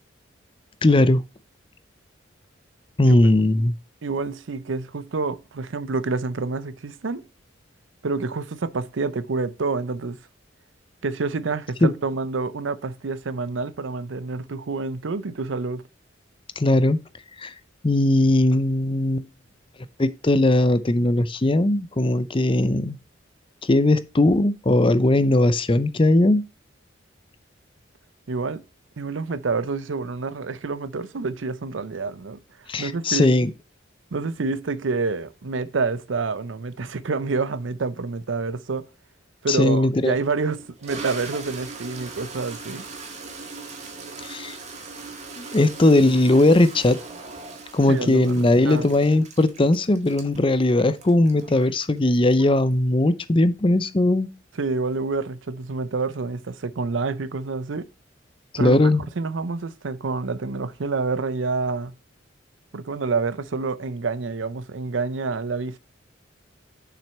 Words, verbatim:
Claro. Igual, Mm, igual sí, que es justo, por ejemplo, que las enfermedades existan, pero que justo esa pastilla te cure todo. Entonces, que sí o sí tengas que estar sí, tomando una pastilla semanal para mantener tu juventud y tu salud. claro. Y mm, respecto a la tecnología, como que, ¿qué ves tú o alguna innovación que haya? Igual, igual los metaversos sí se vuelven una... re- Es que los metaversos de hecho ya son realidad, ¿no? No sé si, Sí, no sé si viste que Meta está, bueno, Meta se cambió a Meta por metaverso, sí, pero ya hay literal. varios metaversos en Steam y cosas así. Esto del V R chat, Sí, como el que Uber nadie le Chat. toma importancia, pero en realidad es como un metaverso que ya lleva mucho tiempo en eso. Sí, igual el V R Chat es un metaverso donde está Second Life y cosas así. Pero Claro, mejor si nos vamos este, con la tecnología de la V R ya... Porque bueno, la V R solo engaña, digamos, engaña a la vista.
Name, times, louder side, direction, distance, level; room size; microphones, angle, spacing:
voice 1, 0.8-1.2 3.0-3.8 11.8-11.9 16.6-17.0 17.4-17.5 17.8-19.3 20.0-23.0 23.6-26.4 32.7-33.5 39.5-40.1 44.2-44.6 45.4-47.0 47.7-54.3 58.6-59.0, left 1 dB, 25° left, 0.6 m, -19 dB
voice 2, 4.0-7.2 8.0-10.2 11.0-15.8 28.3-28.6 29.0-33.4 34.1-38.9 39.4-42.8 47.9-48.9 54.6-57.9 58.6-61.9 62.7-65.8, right 4 dB, 75° right, 0.6 m, -28 dB
Toilet flush, 39.5-39.6 40.2-52.7, right 4 dB, 35° right, 1.7 m, -40 dB
6.9 x 5.9 x 4.3 m
head